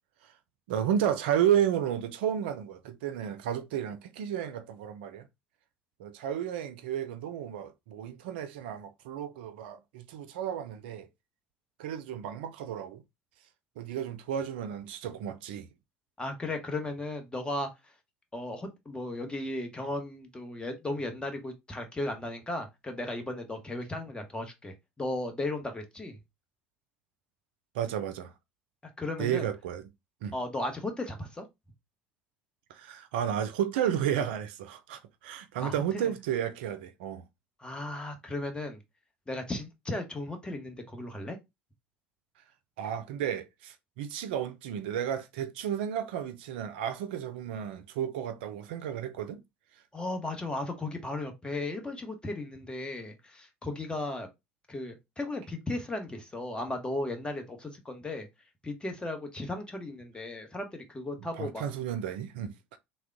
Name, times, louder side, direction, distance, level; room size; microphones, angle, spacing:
voice 1, 0.7-5.2 6.0-11.1 11.8-13.0 13.8-15.7 27.7-28.3 29.2-29.8 30.2-30.3 32.7-37.2 42.8-49.4 61.4-62.8, right 9 dB, 65° right, 0.4 m, -32 dB
voice 2, 16.2-17.9 18.3-26.2 29.0-29.5 30.3-31.5 35.6-36.1 37.6-38.8 39.3-41.4 49.9-54.3 54.7-58.3 58.6-61.7, left 2 dB, 15° left, 1.0 m, -36 dB
3.4 x 2.1 x 3.6 m
figure-of-eight pair, 65°, 6 cm